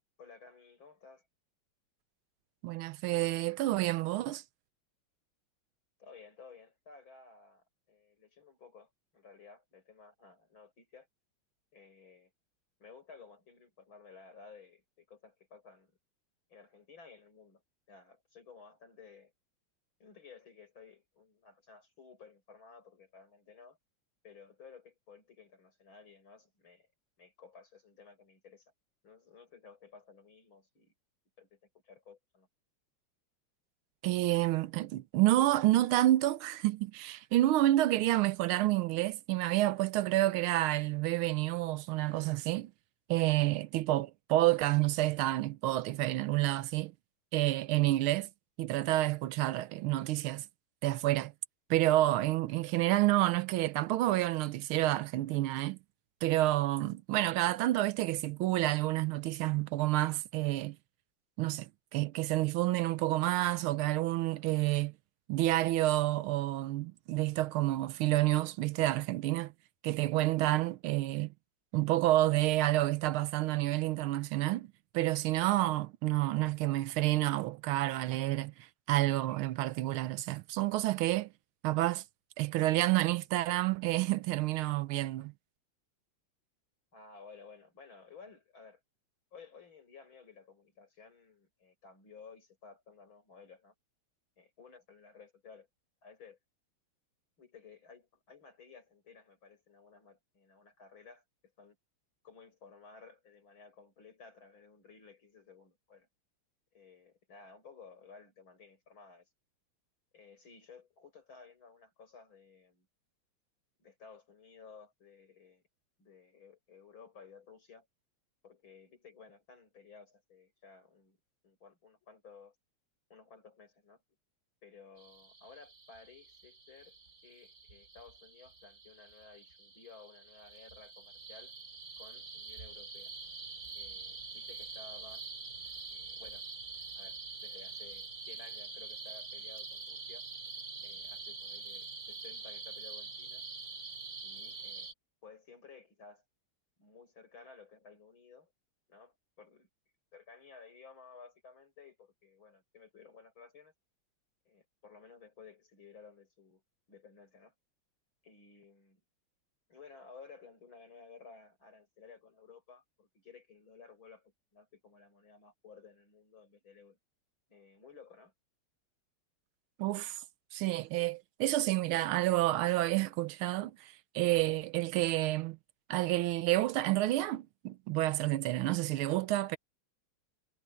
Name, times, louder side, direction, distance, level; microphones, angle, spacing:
voice 1, 0.2-1.2 6.0-11.1 11.7-12.3 12.8-16.0 16.5-17.6 17.9-19.3 20.0-23.8 24.2-26.9 27.2-28.7 29.0-30.9 31.4-32.5 86.9-88.8 89.3-93.7 94.4-95.7 96.0-96.4 97.4-101.8 102.2-106.1 106.7-109.3 110.1-112.9 113.8-115.6 116.0-117.9 118.4-121.2 121.4-122.6 123.1-124.0 124.6-127.0 127.2-131.5 132.0-133.1 133.7-135.2 135.9-136.4 137.0-140.3 140.8-143.4 144.2-144.9 145.2-146.2 146.8-148.5 148.9-149.7 150.1-153.7 154.5-156.6 156.9-157.5 158.2-159.0 159.7-167.0 167.5-168.3, left 5 dB, 70° left, 7.3 m, -56 dB
voice 2, 2.6-4.4 34.0-42.7 43.1-46.9 47.3-48.3 48.6-50.4 50.8-51.3 51.7-55.8 56.2-60.8 61.4-64.9 65.3-69.5 69.8-71.3 71.7-78.5 78.9-81.3 81.6-82.0 82.4-85.3 169.8-170.2 170.5-175.6 175.9-179.6, right 16 dB, 90° right, 1.6 m, -29 dB
sound 1, 125.0-144.9, right 4 dB, 45° right, 3.3 m, -45 dB
omnidirectional pair, 2.3 m